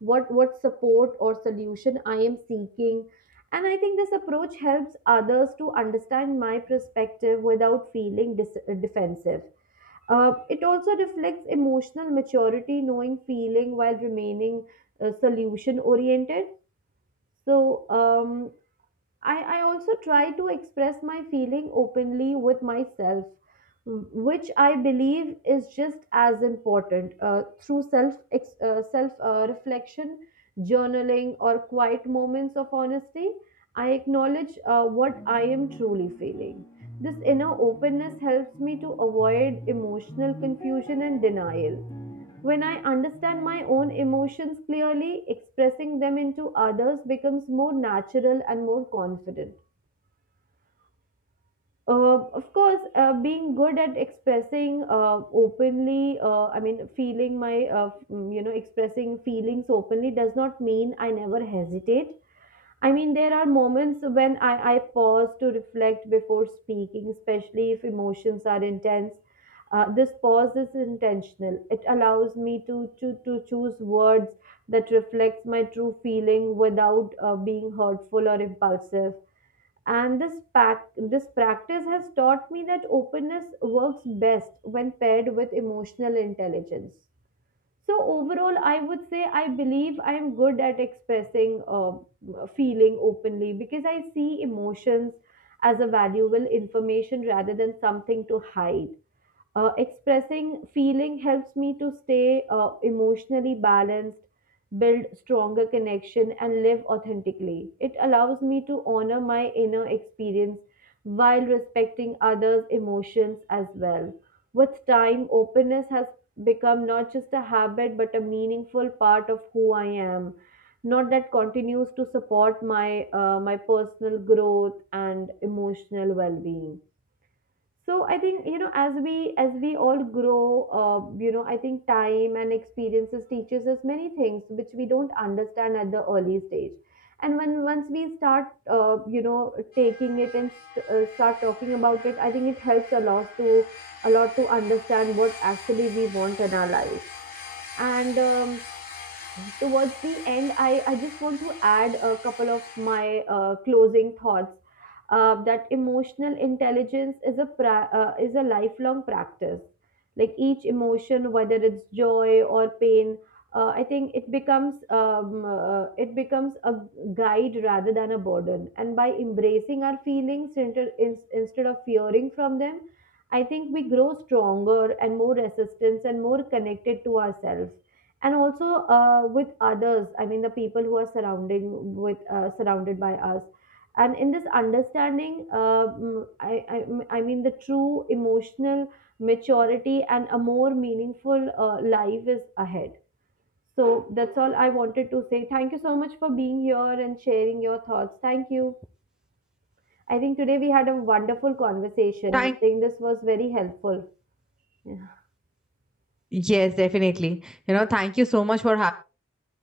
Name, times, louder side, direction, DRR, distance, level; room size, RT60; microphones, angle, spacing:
voice 1, 0.0-3.1 3.5-9.4 9.9-14.6 15.0-16.5 17.5-18.5 19.2-23.2 23.9-30.2 30.6-33.3 33.7-36.6 37.0-41.8 42.4-49.5 51.9-62.1 62.8-69.1 69.7-74.3 74.7-79.1 79.9-86.9 87.9-95.1 95.6-98.9 99.5-104.1 104.7-110.6 111.0-114.1 114.5-116.1 116.4-120.3 120.8-126.8 127.9-136.7 137.2-140.5 140.9-143.7 144.0-147.0 147.8-148.6 149.4-154.5 154.8-159.6 160.2-163.2 163.5-172.8 173.3-177.7 178.2-183.4 183.9-188.9 189.2-192.9 193.8-198.7 200.1-204.0 204.8-205.1, right 3 dB, 40° right, 12 dB, 1.0 m, -24 dB
sound 1, 35.1-44.3, equal, 20° left, 3.5 m, -41 dB
sound 2, 139.7-153.0, left 6 dB, 45° left, 3.7 m, -42 dB
voice 2, 206.3-208.9, equal, 5° right, 10 dB, 0.9 m, -22 dB
22.5 x 11.5 x 2.4 m, 0.30 s
head